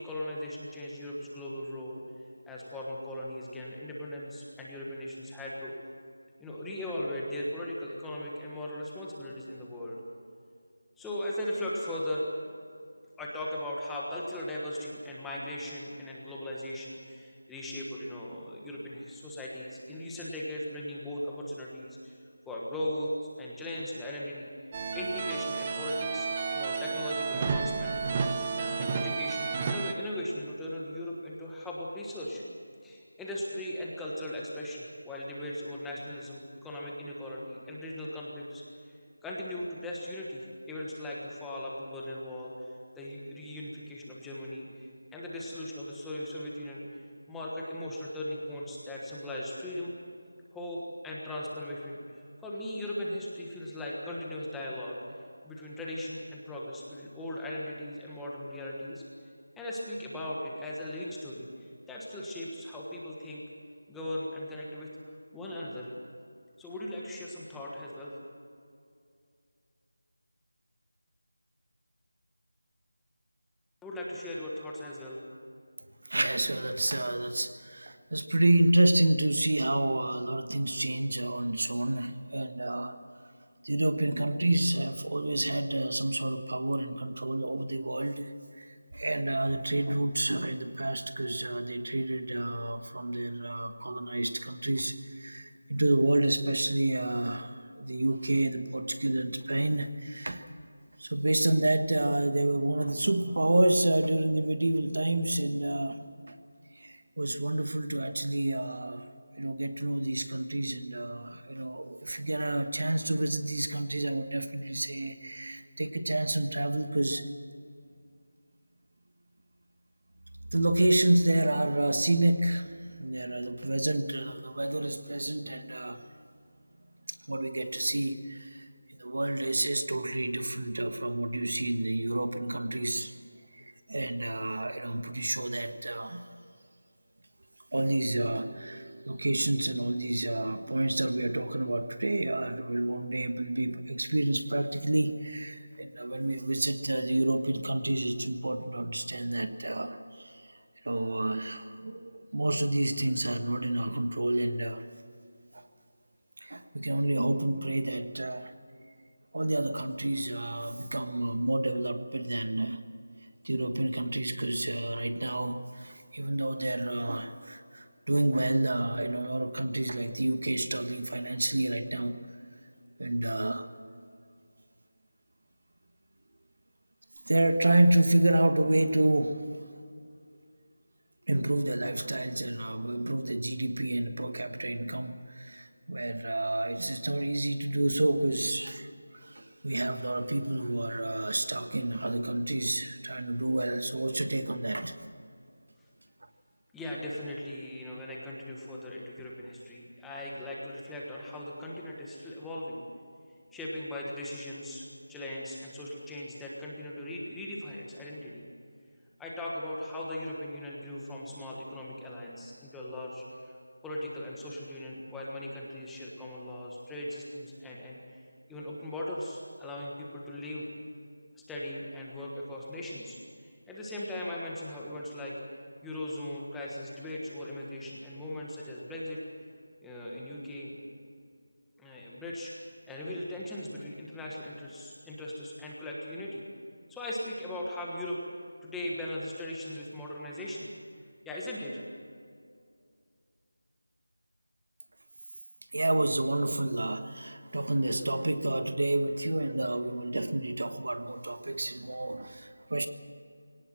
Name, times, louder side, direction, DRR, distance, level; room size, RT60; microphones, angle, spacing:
voice 1, 0.0-2.0 2.5-5.7 6.4-10.0 11.0-12.2 13.2-22.2 22.5-23.1 23.4-24.5 24.9-27.9 28.6-32.4 32.8-39.0 39.2-49.9 50.5-55.0 55.4-59.0 59.6-63.4 63.9-64.9 65.3-65.9 66.6-68.2 73.8-75.2 196.7-202.8 203.5-204.8 205.1-208.4 209.2-213.5 213.8-218.2 218.5-220.7 221.5-223.2 223.4-225.3 225.8-229.2 229.8-230.7 231.8-236.4 236.9-238.2 238.6-240.7 241.2-241.8, left 1 dB, 5° left, -4 dB, 1.4 m, -38 dB
sound 1, 24.7-29.9, right 4 dB, 15° right, 0.7 m, -31 dB
voice 2, 76.0-82.9 83.6-100.5 101.0-106.4 106.7-109.1 109.4-117.2 120.5-126.0 127.1-128.6 128.9-133.1 133.5-136.3 137.7-150.6 150.8-154.8 155.5-155.7 156.4-158.5 159.3-162.8 163.4-172.2 173.0-173.7 177.2-179.5 181.3-194.9 245.7-252.9, right 1 dB, 55° right, 9 dB, 1.4 m, -29 dB
22.5 x 18.5 x 7.7 m, 2.3 s
figure-of-eight pair, 180°, 0 cm